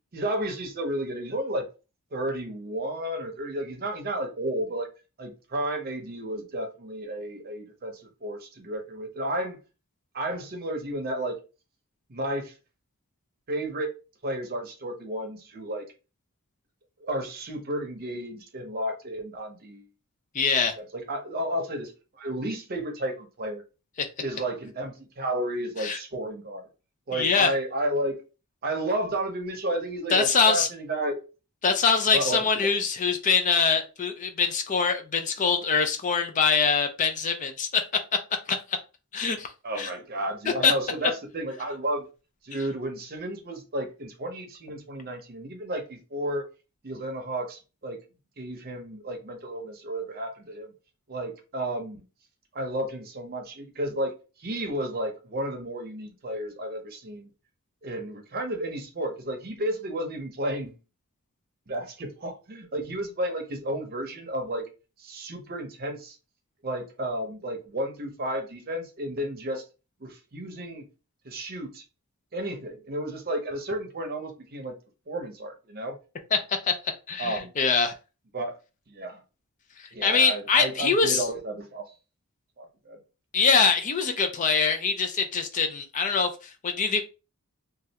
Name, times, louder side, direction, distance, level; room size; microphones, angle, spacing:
voice 1, 0.1-1.7 2.1-4.9 5.2-9.6 10.1-11.4 12.1-12.5 13.5-13.9 14.2-15.9 17.0-19.9 20.8-23.6 24.2-26.6 27.1-28.1 28.6-31.2 32.1-32.7 39.6-42.1 42.4-46.4 46.8-48.0 48.4-50.7 51.1-52.0 52.5-57.3 57.8-60.8 61.7-64.6 65.0-66.2 66.6-69.6 70.0-70.9 71.2-71.8 72.3-74.7 75.1-76.0 77.2-77.5 78.3-78.6 78.9-79.2 79.9-81.9 82.6-83.0, right 1 dB, 40° right, 0.7 m, -32 dB
voice 2, 20.3-20.7 25.8-26.0 27.1-27.5 30.1-30.7 31.6-37.8 38.5-38.6 39.1-39.5 39.8-39.9 40.6-40.7 76.3-76.7 77.1-77.9 79.8-81.2 83.3-87.0, left 5 dB, 35° left, 0.4 m, -23 dB
3.2 x 2.3 x 2.8 m
head